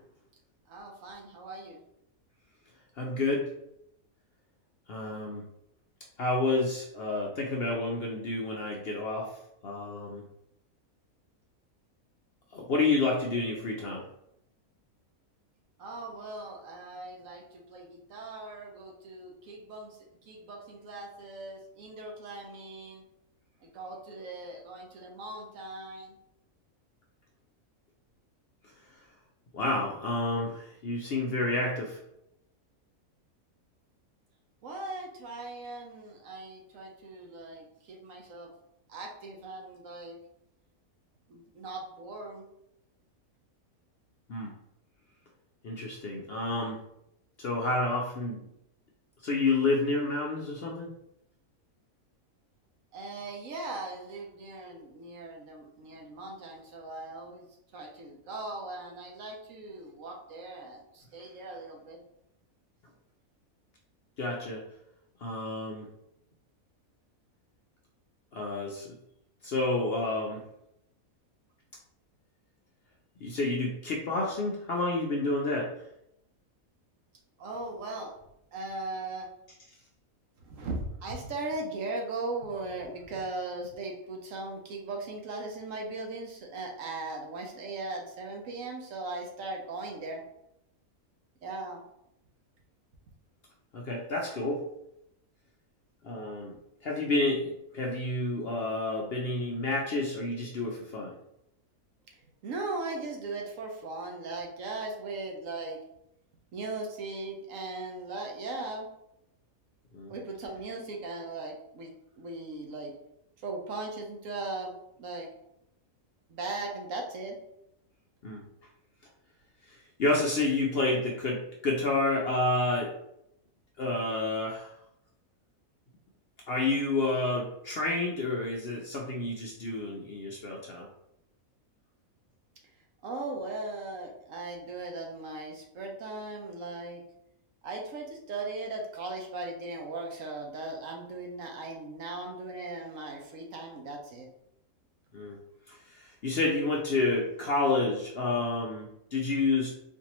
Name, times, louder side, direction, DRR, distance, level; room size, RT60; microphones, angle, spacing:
voice 1, 0.7-1.8 15.8-20.0 20.3-23.0 23.6-26.1 34.6-38.5 38.9-40.2 41.3-42.5 52.9-57.5 57.7-62.0 77.4-78.1 78.5-79.3 80.4-90.2 91.4-91.8 102.4-105.8 106.5-108.9 110.1-112.9 113.4-114.7 115.0-115.3 116.3-117.4 133.0-137.0 137.6-144.3, right 2 dB, 70° right, 1 dB, 1.1 m, -38 dB
voice 2, 3.0-3.5 4.9-5.4 6.2-9.3 9.6-10.2 12.5-14.0 29.5-32.0 44.3-44.5 45.6-46.8 47.4-48.4 49.2-50.9 64.2-64.6 65.2-65.9 68.3-68.9 69.4-70.4 73.2-75.7 93.7-94.7 96.0-96.6 96.8-101.1 109.9-110.1 118.2-118.4 119.7-122.9 123.8-124.7 126.5-130.9 145.1-145.4 145.7-149.7, left 2 dB, 55° left, -2 dB, 0.7 m, -29 dB
4.3 x 2.6 x 2.9 m, 0.79 s
omnidirectional pair, 1.5 m